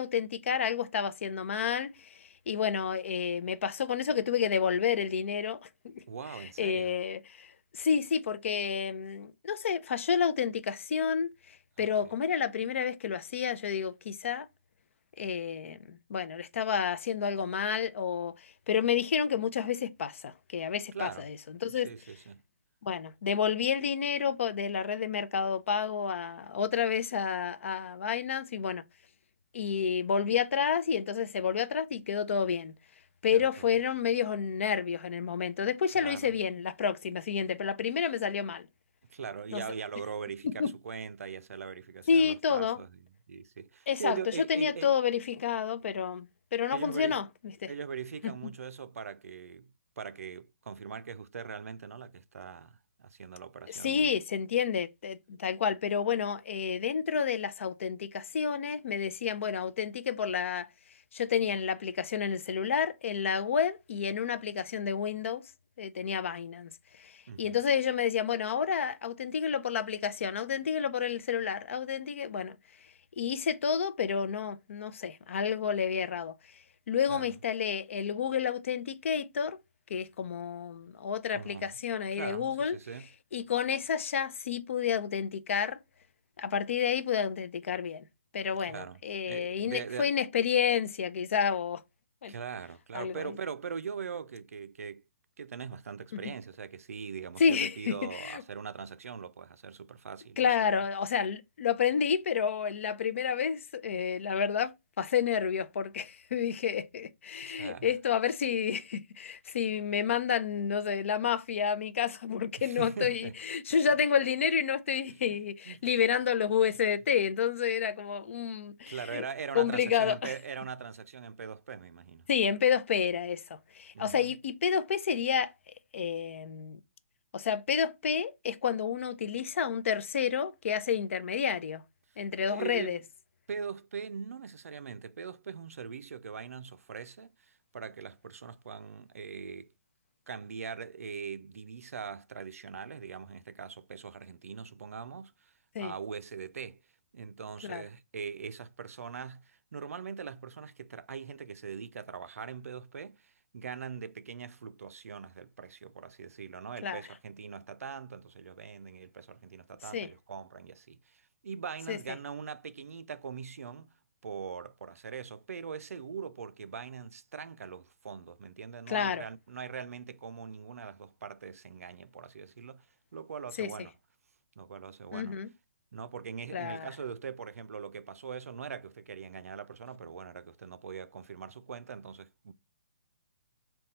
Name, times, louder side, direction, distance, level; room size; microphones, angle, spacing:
voice 1, 0.0-1.9 2.5-5.6 5.8-5.9 6.4-7.5 7.7-11.3 11.8-14.5 15.2-18.3 18.7-21.9 22.8-28.8 29.5-32.7 33.2-38.7 39.5-39.6 40.4-40.7 42.1-42.8 43.9-44.2 44.5-47.2 47.6-47.7 53.7-60.7 61.1-65.4 65.8-66.7 67.0-67.1 67.4-72.6 73.2-76.3 76.9-79.6 79.9-82.8 83.3-85.8 86.4-88.0 88.3-91.8 92.2-92.3 92.9-93.3 97.4-98.4 100.4-119.2 119.5-120.3 122.3-125.5 125.9-126.8 127.3-131.8 132.2-133.0 145.7-145.9 147.6-147.8 156.8-157.0 159.9-160.1 161.9-162.0 168.9-169.2 173.6-173.7 175.1-175.5 176.5-176.9, left 7 dB, 60° left, 0.5 m, -30 dB
voice 2, 6.1-6.9 11.8-12.1 20.9-21.3 21.7-22.4 33.3-33.8 35.9-36.3 39.1-43.0 43.3-45.0 46.7-47.2 47.7-49.7 50.0-54.1 67.3-67.6 77.1-77.4 81.3-81.8 82.1-83.1 88.6-90.1 92.2-95.0 95.4-100.9 107.4-107.9 112.6-113.4 115.1-116.0 118.8-122.3 123.9-124.4 132.5-133.1 133.5-139.7 140.3-145.5 145.8-146.8 147.1-163.9 164.2-172.9 173.1-173.9 174.6-175.4 175.9-182.5, right 6 dB, 90° right, 0.4 m, -41 dB
3.9 x 2.3 x 4.1 m
hypercardioid pair, 160°, 8 cm